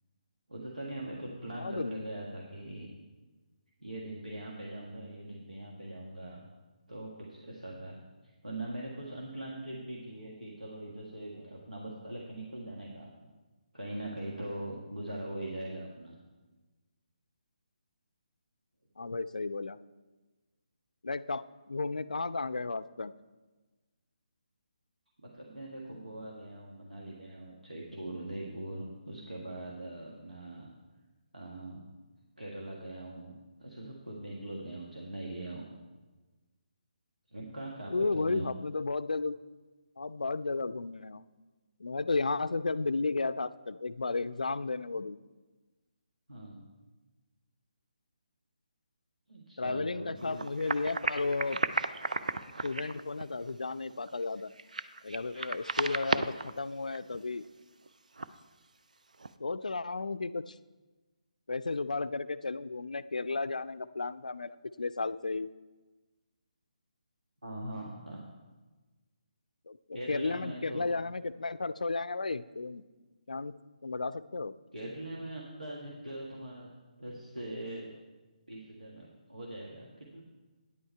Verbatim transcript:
वो तो तभी हमें खुद प्लान हाँ तो करके गया था कि ये दिन पे यहाँ पे जाऊंगा, ये दिन पे यहाँ पे जाऊंगा। तो कुछ ऐसा था। वरना मैंने कुछ अनप्लान ट्रिप भी की है कि चलो इधर से अपना बस्ता लेके निकल जाने का, कहीं ना कहीं तो गुजारा हो ही जाएगा अपना। हाँ भाई सही बोला। लाइक कब घूमने कहाँ कहाँ गए हो आज तक? मतलब मैं देखो गोवा गया हूँ, मनाली गया हूँ, जयपुर, उदयपुर, उसके बाद अ, अपना अ, केरला गया हूँ। ऐसा सब कुछ, बेंगलोर गया हूँ, चेन्नई गया हूँ। आप कहाँ कहाँ पे तो घूमे भाई हो? आपने तो बहुत जगह आप बहुत जगह घूमे हो। मैं तो यहाँ से सिर्फ दिल्ली गया था आज तक एक बार एग्जाम देने, वो भी। हाँ। अच्छा ट्रैवलिंग का शौक मुझे भी है, पर वो स्टूडेंट को ना तो अभी जा नहीं पाता ज्यादा। लेकिन अभी स्कूल वगैरह सब खत्म हुए हैं, तो अभी सोच रहा हूँ कि कुछ पैसे जुगाड़ करके चलूं घूमने। केरला जाने का प्लान था मेरा पिछले साल से ही। हाँ हाँ हाँ। तो केरला केरला में में तो, केरला जाने में कितना खर्च हो जाएंगे भाई, तुम क्या तुम बता सकते हो? केरला में अंदाजित तुम्हारा दस से बीस हजार में हो जाएगा। कितना?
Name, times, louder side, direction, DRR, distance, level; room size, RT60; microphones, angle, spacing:
voice 1, 0.5-2.9 3.8-6.5 6.9-8.0 8.4-13.1 13.7-16.2 25.2-30.7 31.3-31.8 32.4-35.7 37.3-38.5 46.3-46.7 49.3-50.4 67.4-68.2 69.9-70.8 74.7-76.7 77.0-77.9 78.5-80.2, right 1 dB, 90° right, -3 dB, 1.6 m, -41 dB
voice 2, 1.6-2.0 19.0-19.8 21.0-23.1 37.9-39.4 40.0-41.2 41.8-45.2 49.6-51.6 52.6-54.5 55.0-57.5 59.4-60.6 61.5-65.5 69.7-72.8 73.3-73.5 73.8-74.5, left 3 dB, 75° left, 14 dB, 0.4 m, -33 dB
sound 1, 50.2-56.5 56.9-57.2 57.4-57.5 57.8-57.9 58.1-58.5 59.1-59.3, right 3 dB, 75° right, 0.4 m, -35 dB
9.5 x 8.0 x 4.5 m, 1.2 s
figure-of-eight pair, 145°, 4 cm